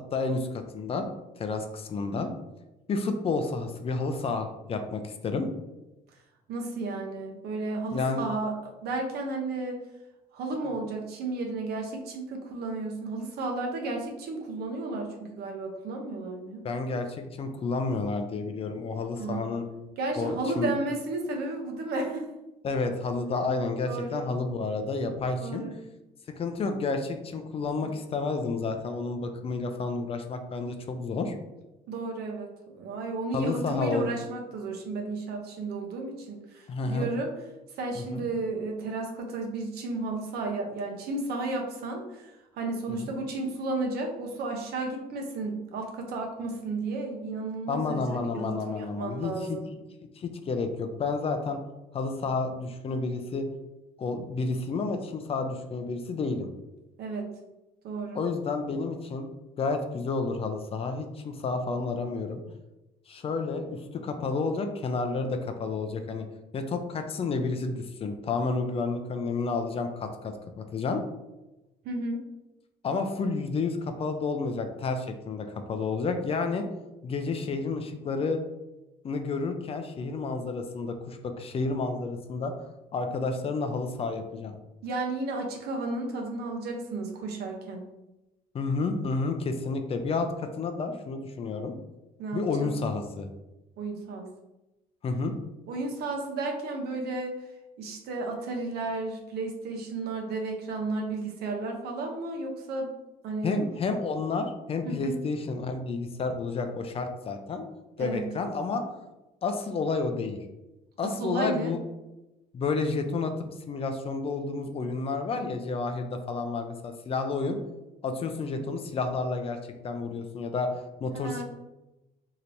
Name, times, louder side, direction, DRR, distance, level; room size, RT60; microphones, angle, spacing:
voice 1, 0.1-1.1 1.4-2.3 2.9-5.5 7.9-8.3 16.6-19.7 20.2-20.7 22.6-25.6 26.3-31.4 33.3-34.1 36.7-37.1 37.9-38.2 42.9-43.0 47.7-49.6 50.2-51.6 51.9-53.5 54.0-56.5 58.1-59.3 59.6-62.4 63.1-66.3 66.5-71.0 72.8-76.6 77.0-78.4 79.0-82.5 82.9-84.6 88.5-90.3 90.6-91.8 92.3-93.3 95.0-95.3 103.4-107.7 108.0-108.8 109.4-110.4 111.0-111.8 112.5-117.6 118.0-119.6 119.8-121.4, left 4 dB, 35° left, 6 dB, 0.4 m, -30 dB
voice 2, 6.5-9.8 10.3-16.6 19.2-19.5 20.0-22.3 23.9-24.3 25.3-25.7 27.8-27.9 31.9-37.3 37.8-48.0 48.3-49.7 57.0-57.3 57.8-58.2 71.8-72.2 84.8-87.9 92.2-92.7 93.8-94.3 95.7-97.4 97.8-102.9 103.2-103.6 104.8-105.2 108.0-108.3 111.0-111.7 121.1-121.4, right 3 dB, 70° right, 2 dB, 0.7 m, -33 dB
3.2 x 2.8 x 2.6 m, 0.99 s
cardioid pair, 110°, 17 cm